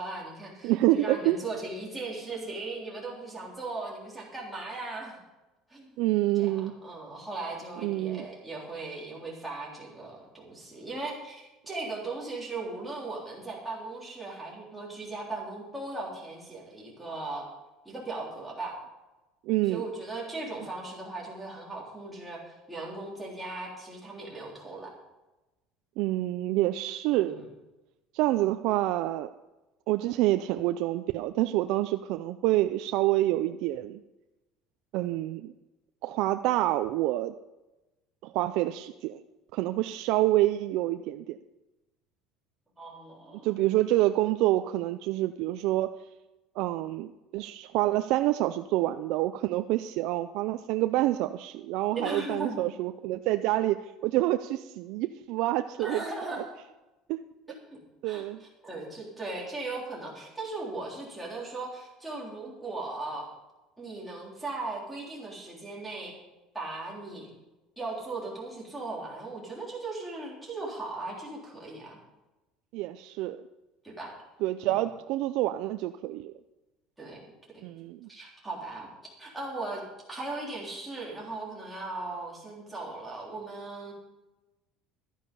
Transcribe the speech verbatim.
啊，你看，就让你们做这一件事情，你们都不想做，你们想干嘛呀？这样，嗯嗯，后来就嗯也也会也会发这个东西，因为这个东西是无论我们在办公室还是说居家办公都要填写的一个一个表格吧。所以我嗯觉得这种方式的话，就会很好控制员工在家，其实他们也没有偷懒。嗯，也是。嗯这样子的话，我之前也填过这种表，但是我当时可能会稍微有一点，嗯，夸大我花费的时间，可能会稍微有一点点。就比如说这个工作，我可能就是比如说，嗯，花了三个小时做完的，我可能会写，哦，我花了三个半小时，然后还有半个小时，我可能在家里我就要去洗衣服啊之类之类。对，对，这对这也有可能，但是我是觉得说，就如果你能在规定的时间内把你要做的东西做完，我觉得这就是这就好啊，这就可以啊，也是，对吧？对，只要工作做完了就可以了。对对。嗯好吧，呃，我还有一点事，然后我可能要先走了。我们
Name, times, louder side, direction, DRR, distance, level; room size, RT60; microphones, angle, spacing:
voice 1, 0.0-5.2 5.7-6.0 6.4-17.5 17.9-18.8 19.7-25.0 27.2-27.4 42.8-43.5 51.9-52.8 55.8-56.4 57.7-57.8 58.0-63.3 63.8-66.1 66.5-67.3 67.8-72.0 73.8-74.2 74.6-74.7 77.0-77.6 78.1-78.9 79.2-79.8 80.1-83.9, right 2 dB, 5° right, -5 dB, 3.6 m, -38 dB
voice 2, 0.6-1.4 6.0-6.7 7.8-8.2 19.5-19.8 26.0-27.4 28.1-29.3 29.9-34.0 34.9-35.5 36.0-37.3 38.2-39.2 39.5-41.4 43.4-45.9 46.6-56.0 57.1-57.2 58.0-58.4 72.7-73.4 74.4-76.3 77.6-78.1, right 16 dB, 65° right, 9 dB, 0.4 m, -27 dB
13.0 x 10.0 x 5.4 m, 1.0 s
cardioid pair, 155°, 0 cm